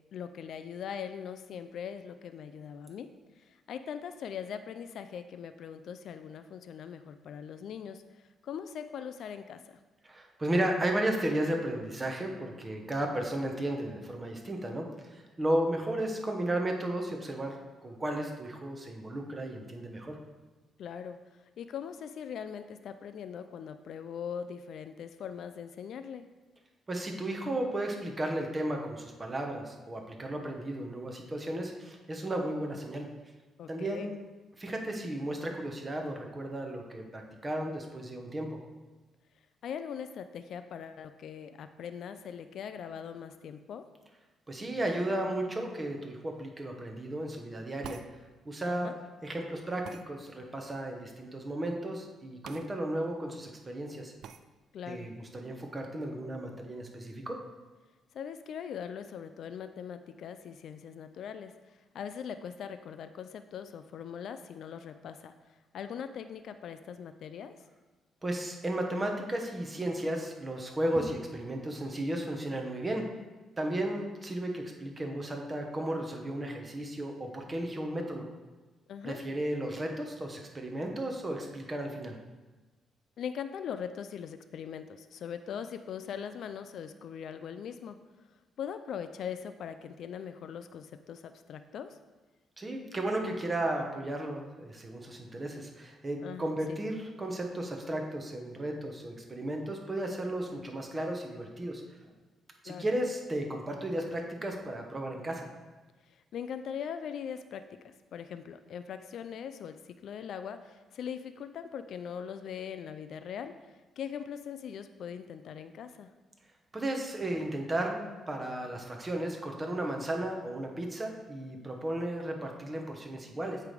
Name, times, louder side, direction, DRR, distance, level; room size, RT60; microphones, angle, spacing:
voice 1, 0.1-3.1 3.5-8.0 8.4-9.6 20.8-21.2 21.6-26.3 33.6-34.1 39.6-43.9 48.6-49.0 54.7-55.1 58.1-61.5 61.9-65.3 65.7-67.5 78.9-79.2 83.2-88.0 88.6-92.0 96.2-96.8 102.7-102.9 106.3-113.5 114.0-116.1, left 8 dB, 70° left, 10 dB, 0.3 m, -41 dB
voice 2, 10.0-20.2 26.9-33.1 33.7-34.1 34.6-38.5 44.5-48.0 48.4-48.9 49.2-54.1 54.9-57.4 68.2-73.1 73.6-78.2 79.0-82.2 92.6-101.8 102.6-105.5 116.7-123.6, right 1 dB, 25° right, 2 dB, 1.1 m, -34 dB
Hit the table, 47.8-48.1 49.8-50.1 52.4-52.7 53.0-53.1 54.2-54.4, right 8 dB, 75° right, 0.3 m, -45 dB
8.3 x 3.3 x 5.2 m, 1.2 s
cardioid pair, 90°, 0 cm